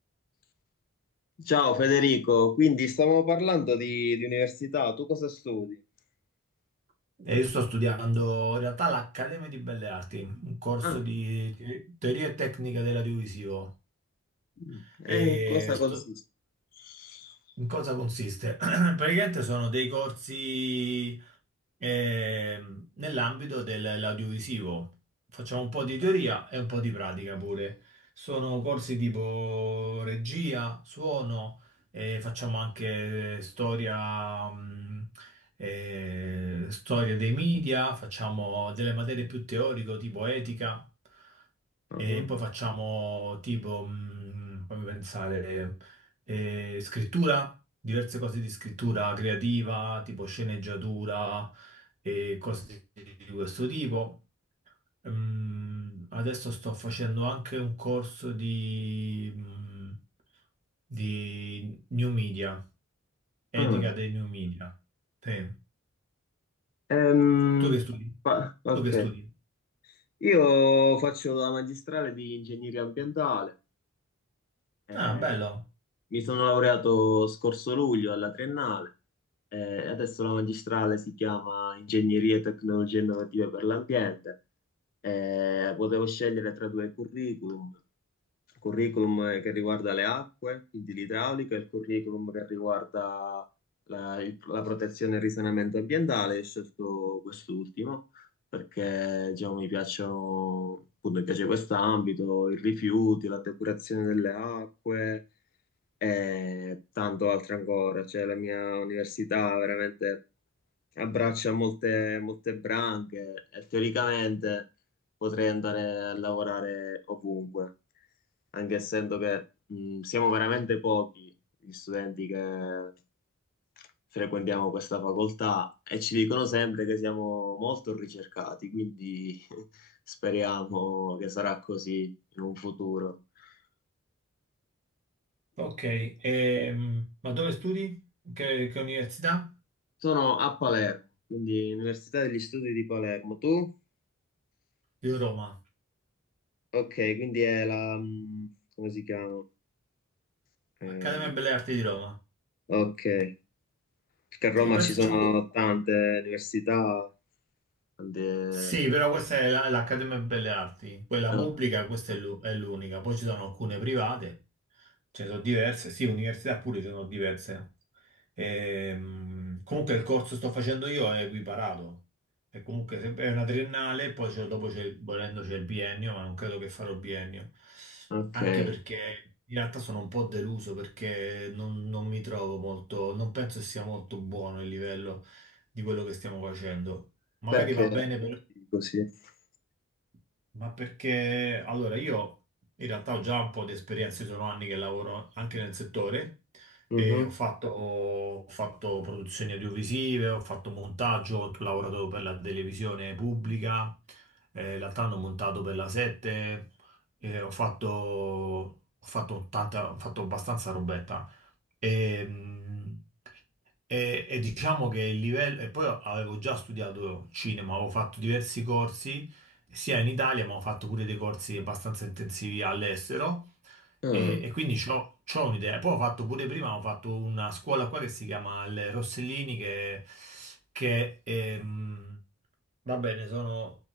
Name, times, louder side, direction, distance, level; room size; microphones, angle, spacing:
voice 1, 1.4-5.8 10.8-11.0 14.6-16.2 16.8-17.3 41.9-42.3 63.6-63.9 66.9-67.8 68.3-69.1 70.2-73.5 74.9-75.3 76.1-78.9 79.5-84.4 85.0-87.7 88.6-93.5 93.9-98.0 98.5-105.2 106.0-110.2 111.0-114.6 115.2-117.7 118.5-119.4 119.7-121.3 121.6-122.9 124.1-129.6 130.2-132.1 132.4-133.2 140.0-141.0 141.3-143.7 146.7-148.5 148.8-149.4 150.8-151.3 152.7-153.3 154.4-157.1 158.0-158.7 161.3-161.5 178.1-178.7 187.5-187.9 188.7-189.1 196.9-197.3 224.0-224.4, left 5 dB, 45° left, 0.3 m, -28 dB
voice 2, 7.2-13.7 15.1-16.0 17.6-21.3 21.8-24.9 25.3-27.8 28.2-31.5 31.9-35.3 35.6-40.8 41.2-41.3 42.0-46.0 46.3-47.5 47.8-54.2 55.0-59.9 60.9-62.6 63.5-64.7 65.2-65.5 67.6-68.0 68.7-69.2 74.9-75.6 135.6-138.0 138.2-139.5 145.0-145.5 150.8-152.2 154.6-155.3 158.5-164.4 165.1-167.7 168.4-172.0 172.5-178.1 178.3-179.2 179.5-187.0 187.4-188.3 190.5-192.3 192.8-204.2 204.5-206.7 207.2-208.7 209.0-211.4 211.8-213.0 213.9-219.4 219.7-223.8 224.1-232.2 232.9-233.8, right 2 dB, 35° right, 0.7 m, -31 dB
2.7 x 2.4 x 2.9 m
head